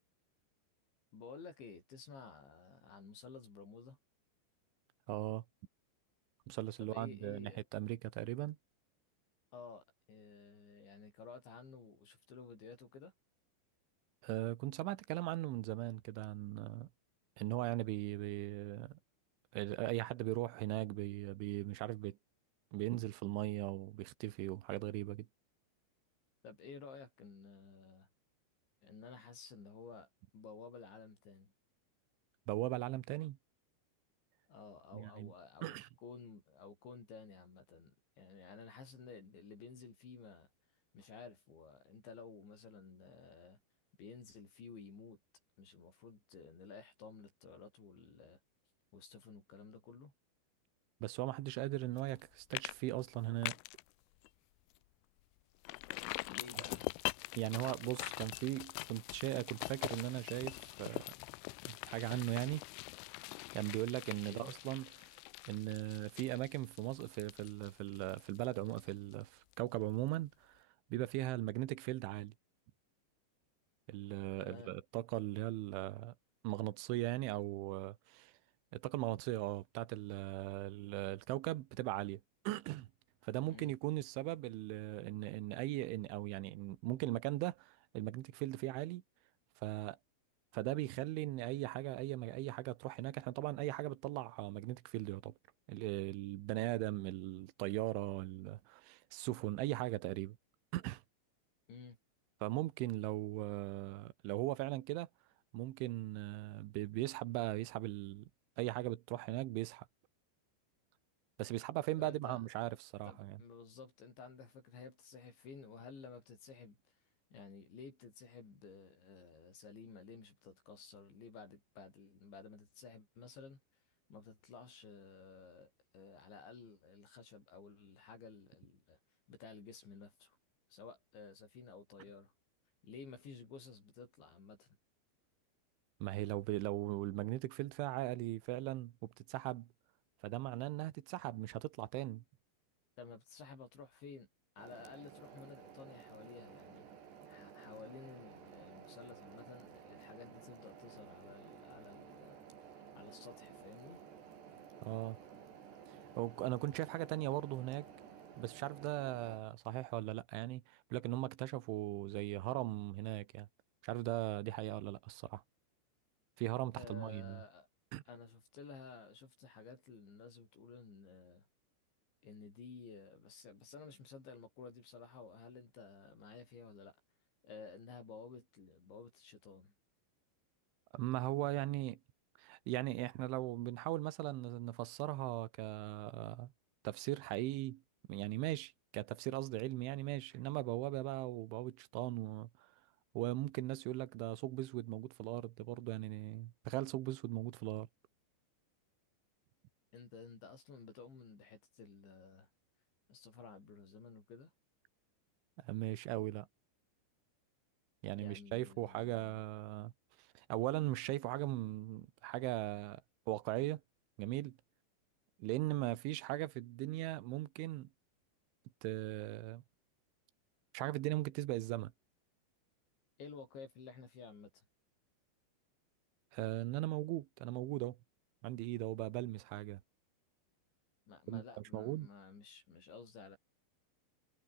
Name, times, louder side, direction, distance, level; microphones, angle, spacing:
voice 1, 1.1-4.0 6.8-7.6 9.5-13.1 26.4-28.1 28.8-30.1 30.3-31.5 34.5-40.5 40.9-43.6 44.0-45.2 45.6-48.4 48.9-50.1 56.3-56.9 64.3-64.5 74.4-74.7 83.5-83.8 101.7-102.0 112.0-112.4 113.1-117.0 117.3-123.6 124.1-129.0 129.3-130.4 130.7-132.3 132.8-134.7 143.0-144.3 144.6-146.9 147.3-152.5 153.0-154.0 166.8-167.7 168.1-171.5 172.2-177.0 177.4-179.7 199.9-202.5 203.1-204.5 208.2-209.4 223.2-224.6 231.1-233.4, left 5 dB, 70° left, 9.0 m, -53 dB
voice 2, 5.1-5.5 6.5-8.6 14.2-16.9 17.4-18.9 19.5-22.2 22.7-25.3 32.5-33.4 34.9-35.3 35.6-35.9 51.0-53.6 57.4-61.1 61.7-62.6 63.6-65.1 65.5-70.6 70.9-72.3 73.9-76.1 76.4-78.3 78.7-82.9 83.2-89.0 89.6-90.0 90.5-95.3 95.7-100.4 100.7-101.0 102.4-105.1 105.5-108.3 108.6-109.9 111.4-113.4 136.0-139.7 140.2-142.2 154.8-155.2 155.9-157.9 158.4-163.5 163.8-165.4 166.4-167.4 167.9-168.0 180.9-182.0 182.4-186.5 186.9-187.8 188.1-192.5 193.2-197.9 205.6-206.5 208.0-209.9 210.4-213.0 213.3-213.8 214.2-214.6 215.4-217.9 218.8-219.6 220.7-221.9 226.3-228.0 228.4-229.8 231.3-231.4 231.7-232.1, right 17 dB, 80° right, 3.5 m, -39 dB
sound 1, 52.0-52.2 52.5-52.7 53.0-53.8 54.3-54.4 54.8-54.9 55.7-69.2 69.5-69.6, left 23 dB, 90° left, 3.1 m, -44 dB
sound 2, 144.6-159.4, right 8 dB, 60° right, 5.4 m, -55 dB
omnidirectional pair, 5.5 m